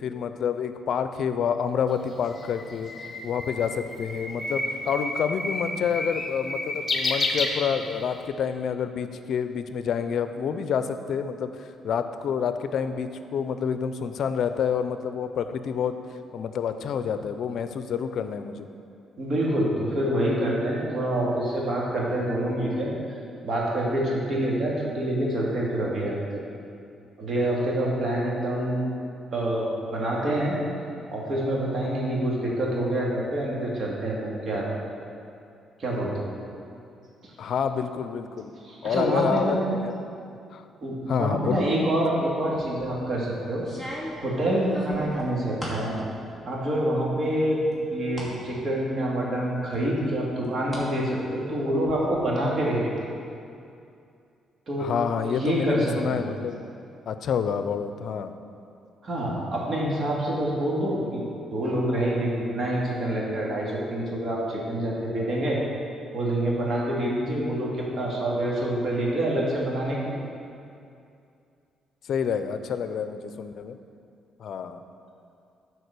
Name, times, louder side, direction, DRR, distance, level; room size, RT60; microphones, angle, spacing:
voice 1, 0.0-2.9 3.2-15.9 16.3-18.7 37.4-38.5 38.8-39.9 40.5-40.6 41.1-41.6 54.8-56.6 57.1-58.4 72.1-73.8 74.4-74.8, left 7 dB, 65° left, 10 dB, 0.5 m, -28 dB
Bird, 1.9-8.2, left 2 dB, 35° left, 1.3 m, -30 dB
voice 2, 19.2-22.9 23.4-26.2 27.2-28.8 29.3-30.5 31.1-34.7 35.8-36.2 37.2-37.3 38.6-39.6 40.8-43.7 44.2-45.9 46.5-52.9 54.7-54.9 55.3-56.2 59.0-61.2 61.5-65.6 66.1-70.1, right 1 dB, 50° right, -3 dB, 2.3 m, -26 dB
sound 1, 42.5-43.0 43.6-45.9 46.3-46.9 47.2-48.3 48.8-48.9 49.7-50.9 51.2-52.0, equal, 25° right, 2.5 m, -39 dB
9.9 x 4.7 x 6.7 m, 2.5 s
cardioid pair, 90°, 0 cm